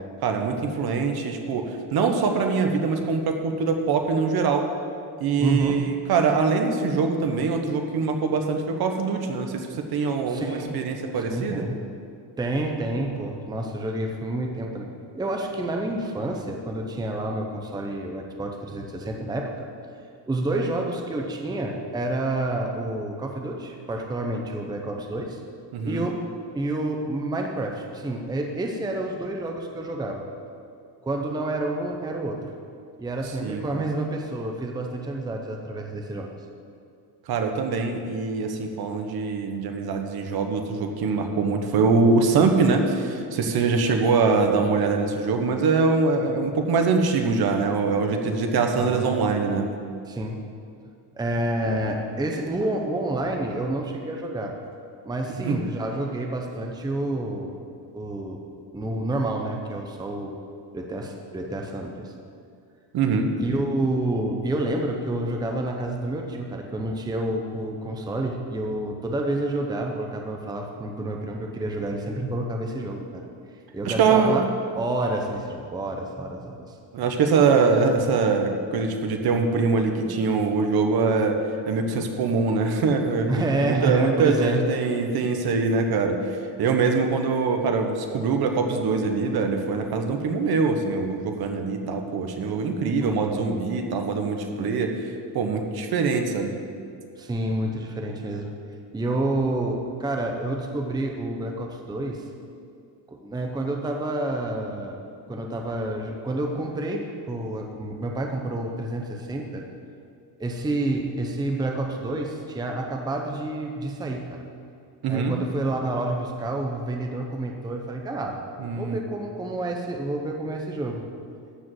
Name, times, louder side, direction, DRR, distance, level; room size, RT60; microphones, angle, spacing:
voice 1, 0.2-4.7 5.2-11.7 25.7-26.1 33.4-33.6 37.3-49.7 55.3-55.6 62.9-63.3 73.8-74.4 76.9-81.4 81.7-96.5 115.0-115.4 118.6-119.0, right 4 dB, 60° right, 4 dB, 1.2 m, -23 dB
voice 2, 5.4-5.8 10.3-10.8 11.2-11.8 12.4-19.7 20.3-25.4 25.8-26.2 26.5-30.2 31.0-32.5 33.0-36.3 48.8-49.1 50.1-50.4 51.2-54.5 55.0-57.5 57.9-58.4 58.7-60.4 60.7-62.1 63.4-73.3 73.7-74.4 74.7-76.8 83.3-84.6 93.0-93.4 97.2-98.5 98.9-102.2 103.1-105.0 105.3-109.6 110.4-114.4 115.1-118.4 118.7-121.0, right 2 dB, 10° right, 2 dB, 0.7 m, -29 dB
13.0 x 5.1 x 7.7 m, 2.4 s
cardioid pair, 160°, 42 cm